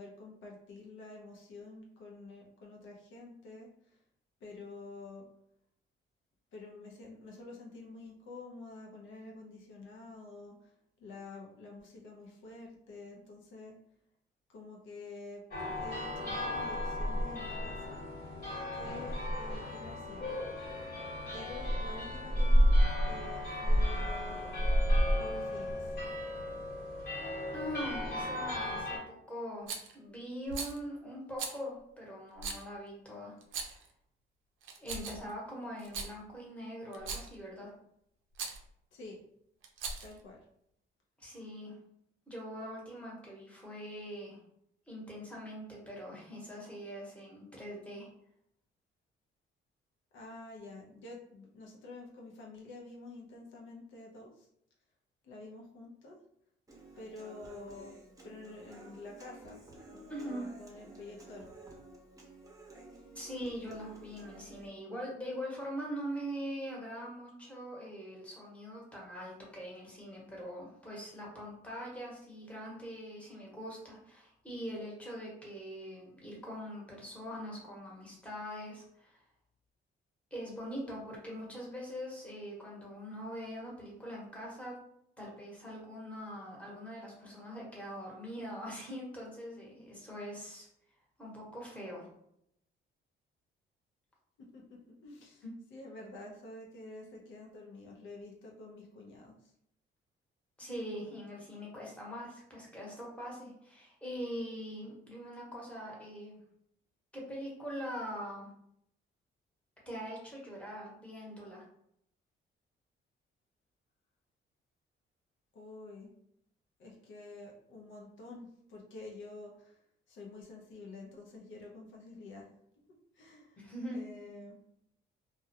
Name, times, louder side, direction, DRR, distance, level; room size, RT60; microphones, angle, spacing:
voice 1, 0.0-4.0 4.4-5.3 6.5-10.7 11.0-13.8 14.5-15.5 15.8-18.0 18.7-20.4 21.3-22.7 23.1-24.6 25.2-25.9 38.9-39.2 40.0-40.4 50.1-54.5 55.2-56.2 57.0-58.0 58.2-59.6 59.9-61.5 94.4-95.4 95.7-99.5 115.5-116.1 116.8-119.8 120.1-122.5 123.2-123.6 123.9-124.6, left 2 dB, 75° left, -1 dB, 0.6 m, -49 dB
sound 1, 15.5-29.0, equal, 50° left, 1.2 m, -32 dB
voice 2, 27.5-29.7 29.9-33.8 34.8-37.7 41.2-41.8 42.3-44.4 44.9-48.1 60.1-60.5 63.1-79.2 80.3-84.7 85.2-90.7 91.2-92.1 95.4-95.5 100.6-106.4 107.1-108.5 109.9-111.6 123.6-124.0, equal, 5° left, -4 dB, 0.9 m, -42 dB
Rattle, 29.7-29.9 30.5-30.8 31.4-31.6 32.4-32.6 33.4-33.9 34.6-35.3 35.8-36.1 36.9-37.3 38.3-38.6 39.6-40.2, right 4 dB, 85° right, 0.4 m, -39 dB
Human voice / Acoustic guitar, 56.7-64.7, right 2 dB, 15° right, 0.7 m, -53 dB
2.2 x 2.2 x 2.7 m, 0.74 s
cardioid pair, 90°, 20 cm